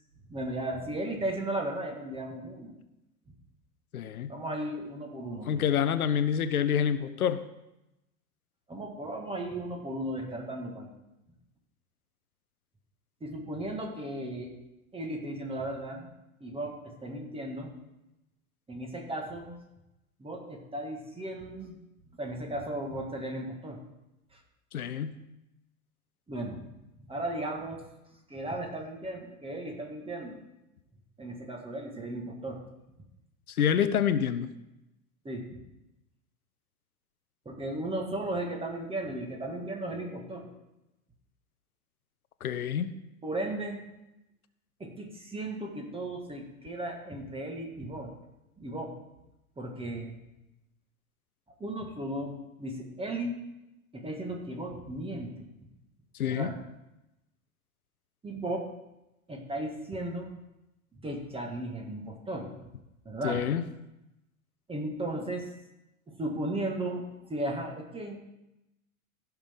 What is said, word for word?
Bueno, ya, si Eli está diciendo la verdad, ya tendríamos uno. Sí. Vamos a ir uno por uno. Aunque Dana también dice que Eli es el impostor. Vamos, vamos a ir uno por uno descartando. ¿Para? Si suponiendo que Eli está diciendo la verdad y Bob está mintiendo, en ese caso, Bob está diciendo, o sea, en ese caso Bob sería el impostor. Sí. Bueno, ahora digamos que Dana está mintiendo, que Eli está mintiendo. En ese caso, Eli sería el impostor. Si Eli está mintiendo. Sí. Porque uno solo es el que está mintiendo y el que está mintiendo es el impostor. Ok. Por ende, es que siento que todo se queda entre Eli y Bob. Y Bob. Porque uno solo dice, Eli está diciendo que Bob miente. Sí. ¿Verdad? Y Bob está diciendo que Charlie es el impostor. ¿Verdad? Sí. Entonces, suponiendo, si es, es que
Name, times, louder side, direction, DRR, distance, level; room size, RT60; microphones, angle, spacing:
voice 1, 0.2-2.7 4.3-5.6 8.7-10.9 13.2-14.5 14.9-16.1 16.4-17.7 18.7-19.6 20.2-21.8 22.2-23.8 24.3-24.4 26.3-26.6 27.1-27.8 28.3-30.4 31.2-32.6 35.2-35.6 37.5-40.5 43.2-43.8 44.8-48.1 48.6-48.9 49.6-50.2 51.6-52.3 52.6-53.4 53.9-55.5 56.3-56.6 58.2-58.7 59.3-60.3 61.0-62.5 63.1-63.4 64.7-65.5 66.1-67.0 67.3-68.2, right 1 dB, 15° right, 2 dB, 1.8 m, -35 dB
voice 2, 3.9-4.3 5.5-7.4 24.7-25.2 33.6-34.5 42.4-42.9 56.2-56.5 63.2-63.6, left 8 dB, 85° left, 12 dB, 0.7 m, -27 dB
15.0 x 5.9 x 3.7 m, 0.92 s
hypercardioid pair, 100°, 43 cm